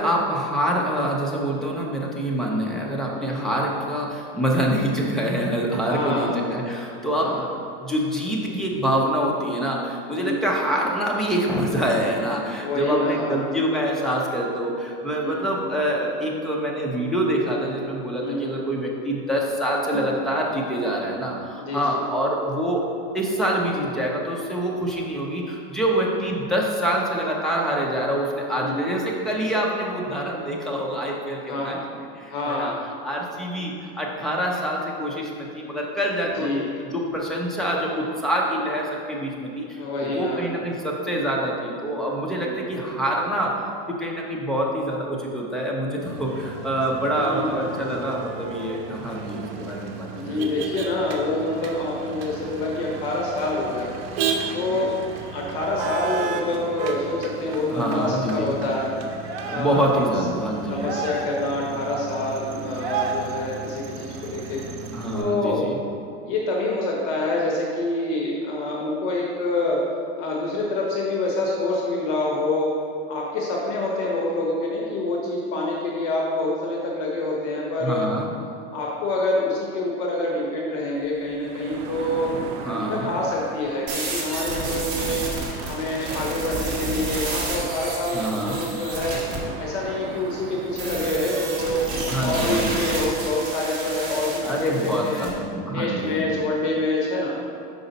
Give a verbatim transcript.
आप हार अ, जैसे बोलते हो ना मेरा तो ये मानना है अगर आपने हार का मज़ा नहीं चखा है, हार को नहीं चखा है, तो आप जो जीत की एक भावना होती है ना, मुझे लगता है हारना भी एक मज़ा है ना, जब वही अपने बात। गलतियों का एहसास करते हो। म मतलब अ, एक मैंने वीडियो देखा था जिसमें बोला था कि अगर कोई व्यक्ति दस साल से लगातार जीते जा रहा है ना, जी, हाँ, जी। और वो इस साल भी जीत जाएगा तो उससे वो खुशी नहीं होगी, जो व्यक्ति दस साल से लगातार हारे जा रहा है उसने आज जीता। जैसे कल ही आपने वो उदाहरण देखा होगा आईपीएल के मैच हाँ, में, है ना? हाँ। आरसीबी अठारह साल से कोशिश में थी मगर कल जाके वो जीती जी। थी। जो प्रशंसा, जो उत्साह की लहर सबके बीच में थी, वही, वो कहीं न हाँ। कहीं सबसे ज़्यादा थी। तो अब मुझे लगता है कि हारना भी कहीं न कहीं बहुत ही ज़्यादा उचित होता है। मुझे तो अ, बड़ा मतलब अच्छा लगा मतलब ये हाँ जी, इसके बारे में बात करके। जी, देखिए ना वो मतलब आपने जैसे बोला कि अठारह साल हो गए, तो अठारह साल मतलब सोच सकते हैं बहुत हाँ, लंबा हाँ। जी, सफ़र जी। होता है। अ, बहुत ही तपस ज़्यादा। हाँ जी, हाँ जी। तपस्या करना अठारह साल अ, जो है किसी भी चीज़ को लेके। हाँ, जी, तो जी। ये तभी हो सकता है जैसे कि अ, उनको एक अ, दूसरी तरफ से भी वैसा सोर्स मिल रहा हो। आपके सपने होते हैं बहुत लोगों के नहीं कि वो चीज़ पाने के लिए आप बहुत समय तक लगे होते हैं, पर हाँ, हाँ। आपको अगर उसी के ऊपर अगर डिपेंड रहेंगे कहीं न कहीं तो दिक्कत आ हाँ। सकती है क्योंकि हमारे जीवन में हमें आगे बढ़ने के लिए हाँ, तो अठारह साल हाँ, हम हाँ। जो है ऐसा नहीं है कि उसी के पीछे लगे रहे तो हाँ और भी जी। देखिए बहुत बहुत सारे जो है और भी अरे! खेलते बहुत हैं। ज़्यादा। हाँ टेस्ट जी, हाँ मैच, जी। वनडे मैच, है ना?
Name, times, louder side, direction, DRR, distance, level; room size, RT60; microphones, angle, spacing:
voice 1, 0.0-22.8 23.1-31.8 32.2-32.7 33.0-36.5 36.8-50.5 57.7-58.6 59.5-60.9 64.9-65.8 77.8-78.3 82.6-83.2 88.1-88.6 92.1-92.9 94.4-96.3, right 1 dB, ahead, -3 dB, 0.5 m, -26 dB
voice 2, 5.8-6.4 7.2-7.4 10.2-10.4 12.6-13.4 15.2-15.4 18.2-18.6 21.6-22.0 28.6-28.8 31.5-31.8 32.3-32.8 36.4-36.7 39.8-40.4 42.2-42.7 47.1-48.1 50.1-53.9 54.5-54.9 55.3-58.9 59.4-59.9 60.7-64.6 65.1-65.7 66.2-69.8 70.2-72.8 73.1-78.1 78.7-82.3 82.7-85.3 85.7-89.2 89.6-91.8 92.2-95.3 95.7-97.4, left 2 dB, 50° left, -2 dB, 1.0 m, -26 dB
Motor vehicle (road), 46.0-65.2, right 5 dB, 65° right, 0.8 m, -33 dB
sound 1, 80.9-92.4, right 6 dB, 50° right, 0.4 m, -40 dB
sound 2, 83.9-89.4 90.8-95.3, right 2 dB, 30° right, 1.2 m, -30 dB
5.3 x 5.0 x 3.9 m, 2.4 s
supercardioid pair, 150°, 32 cm